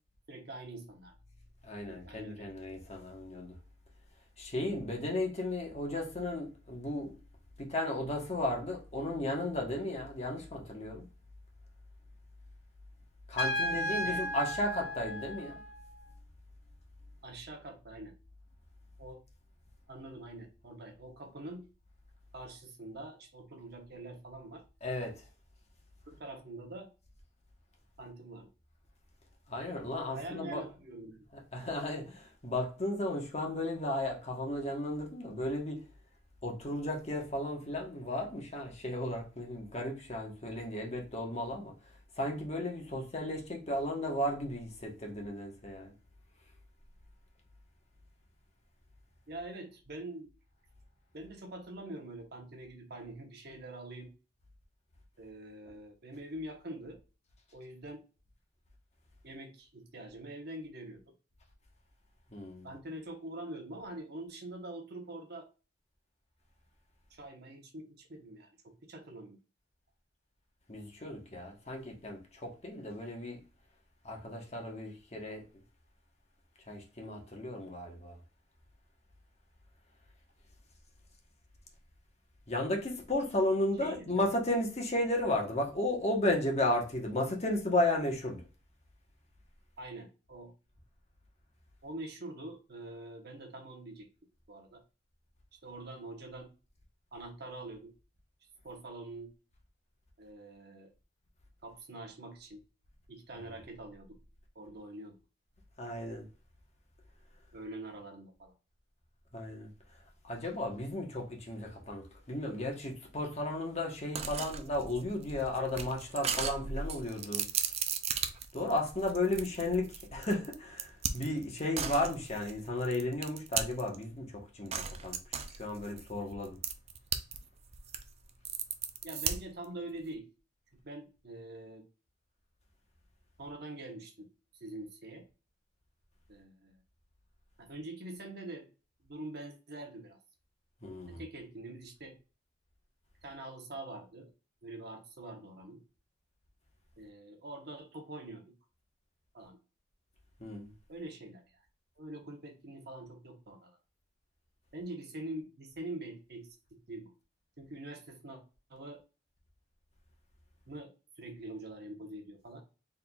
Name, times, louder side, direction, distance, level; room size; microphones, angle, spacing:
voice 1, 0.3-1.1 1.9-2.5 13.7-14.2 17.2-18.1 19.0-19.2 19.9-21.7 22.3-24.6 26.1-26.9 28.0-28.5 30.1-31.2 49.3-50.3 51.1-54.1 55.2-57.0 57.5-58.0 59.2-61.1 62.6-65.5 67.1-69.4 83.8-84.0 89.8-90.5 91.8-94.1 94.5-94.8 95.5-96.5 97.1-97.9 98.6-99.3 100.2-100.9 101.6-102.6 103.1-104.2 104.5-105.2 107.5-108.5 129.0-130.3 130.8-131.8 133.4-134.3 134.5-135.2 136.3-136.8 137.6-138.7 139.0-140.2 141.1-142.2 143.2-144.3 144.6-145.8 147.0-148.5 149.3-149.6 150.9-151.6 152.0-153.8 154.7-156.5 156.9-157.1 157.6-158.4 158.7-159.0 160.7-162.6, right 1 dB, 60° right, 1.0 m, -45 dB
voice 2, 1.6-3.5 4.4-7.1 7.6-11.0 13.3-15.6 24.8-25.2 29.5-30.6 31.5-35.8 36.4-41.7 42.2-45.9 62.3-62.7 70.7-73.4 74.0-75.4 76.7-78.2 82.5-88.5 105.8-106.2 109.3-109.7 110.3-117.5 118.5-126.6 140.8-141.2 150.4-150.7, left 1 dB, 35° left, 1.1 m, -34 dB
Trumpet, 13.4-16.0, left 1 dB, 80° left, 1.1 m, -34 dB
sound 1, 114.2-124.0 124.7-127.4 127.7-129.7, right 7 dB, 35° right, 0.4 m, -36 dB
4.4 x 3.7 x 2.3 m
head